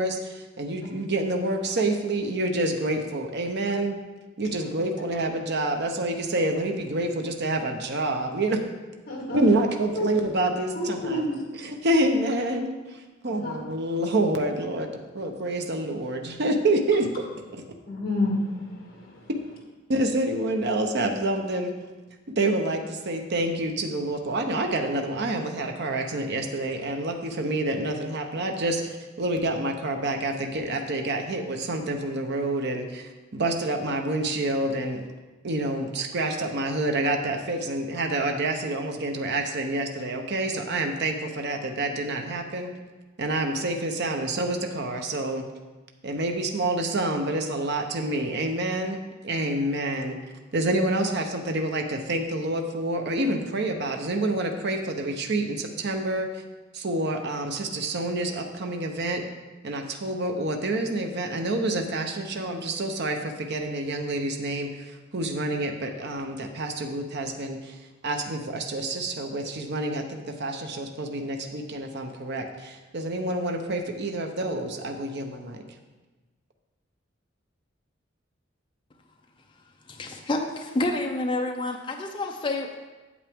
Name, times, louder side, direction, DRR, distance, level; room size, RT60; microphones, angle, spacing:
voice 1, 0.0-4.0 4.4-8.6 9.3-11.2 11.5-17.1 17.5-17.6 19.9-21.7 22.3-35.1 35.4-42.7 43.2-45.5 46.0-50.2 50.5-56.4 56.7-59.3 59.6-75.8, right 2 dB, 55° right, 4 dB, 0.7 m, -28 dB
voice 2, 9.1-9.4 10.0-10.1 10.8-11.3 13.3-13.5 17.9-19.3, left 2 dB, 50° left, -2 dB, 2.2 m, -29 dB
voice 3, 79.9-82.8, left 2 dB, 25° left, 2 dB, 0.5 m, -29 dB
8.6 x 8.0 x 3.6 m, 1.2 s
head